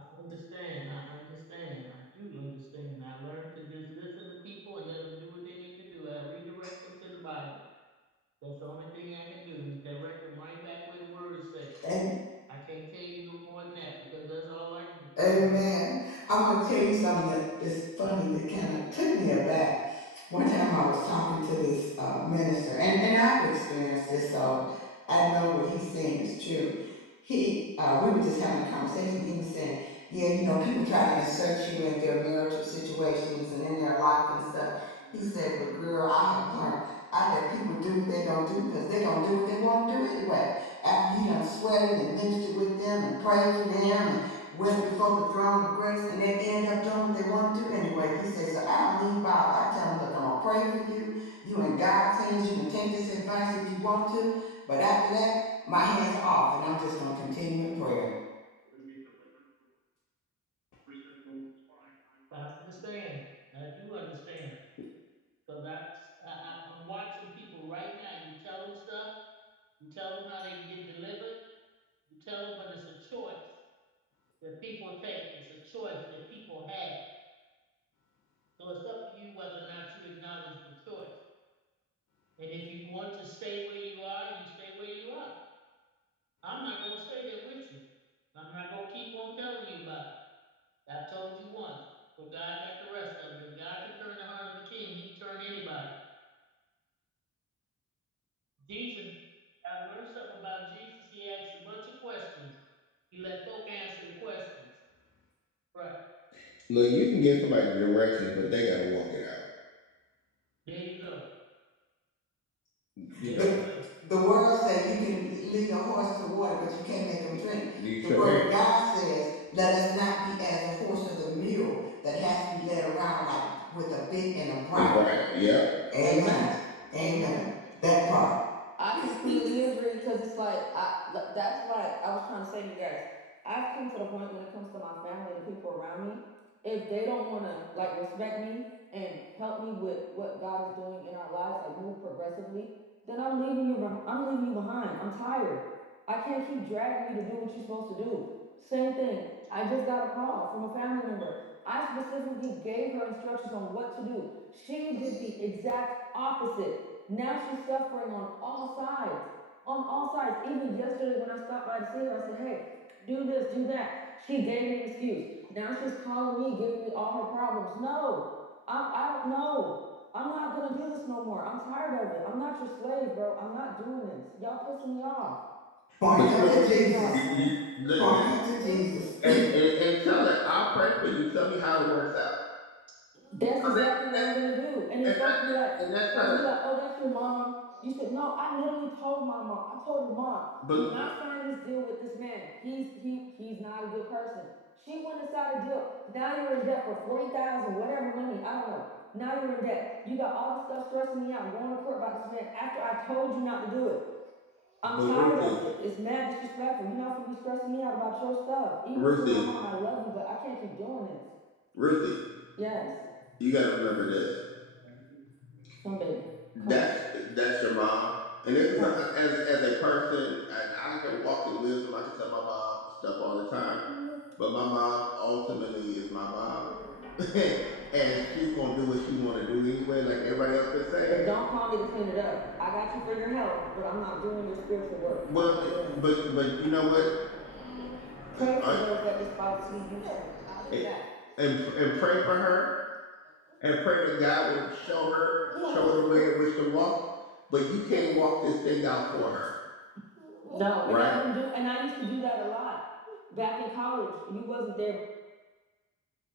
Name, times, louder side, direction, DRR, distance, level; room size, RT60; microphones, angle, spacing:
voice 1, 0.0-7.6 8.4-11.7 12.5-15.6 26.8-26.9 29.8-29.9 35.5-35.8 57.9-58.1 58.7-59.4 60.9-63.2 63.5-64.6 65.5-69.1 69.8-71.3 72.2-73.4 74.4-77.0 78.6-81.1 82.4-85.3 86.4-87.8 88.3-90.1 90.9-91.8 92.2-95.9 98.7-99.1 99.6-102.5 103.1-104.7 105.7-106.0 110.7-111.2 113.2-113.8 116.6-116.7 140.1-140.2 159.9-160.0 212.8-213.0 213.6-213.9 214.8-215.2 215.5-215.6 224.4-224.6, right 2 dB, 70° right, -3 dB, 0.7 m, -43 dB
voice 2, 15.2-26.9 27.2-55.4 55.7-58.1 113.1-113.5 114.0-123.5 123.7-124.9 125.9-126.5 126.9-127.4 127.8-128.3 128.9-129.0 176.0-177.1 178.0-179.4, left 1 dB, 75° left, -8 dB, 0.8 m, -28 dB
voice 3, 106.4-109.4 113.0-113.6 117.8-118.5 124.8-125.7 176.4-176.6 177.1-178.2 179.2-182.4 183.7-183.9 184.1-184.2 185.0-185.3 185.8-186.4 190.6-190.9 205.0-205.5 209.0-209.4 211.7-212.2 213.4-214.3 216.6-218.1 218.4-223.8 224.4-226.7 227.2-231.2 235.3-237.1 238.6-238.8 240.7-240.8 241.4-242.7 243.6-246.9 247.5-249.6 250.9-251.1, left 2 dB, 60° left, -4 dB, 0.4 m, -27 dB
voice 4, 126.0-126.6 127.0-128.1 128.8-133.0 133.4-136.2 136.6-138.6 138.9-142.7 143.1-145.6 146.1-151.3 151.6-154.3 154.5-155.9 156.1-156.7 157.1-159.2 159.6-162.6 163.0-163.9 164.2-165.2 165.5-168.2 168.7-169.7 170.1-175.3 176.3-178.0 178.6-179.2 180.6-180.7 181.1-181.2 183.3-185.7 186.1-190.4 190.7-194.5 194.8-198.8 199.1-204.0 204.8-211.2 212.6-212.9 215.8-216.2 216.6-216.8 218.8-218.9 223.8-224.4 226.5-226.9 228.2-228.3 231.1-236.0 237.5-238.1 238.3-241.0 242.1-242.8 243.5-243.6 244.3-244.5 244.8-246.7 247.9-248.2 248.9-249.4 250.2-252.8 253.1-255.0, right 2 dB, 20° right, -3 dB, 0.7 m, -33 dB
Train, 225.3-240.7, left 2 dB, 20° left, 0.6 m, -46 dB
2.5 x 2.3 x 2.6 m, 1.3 s
cardioid pair, 60°, 31 cm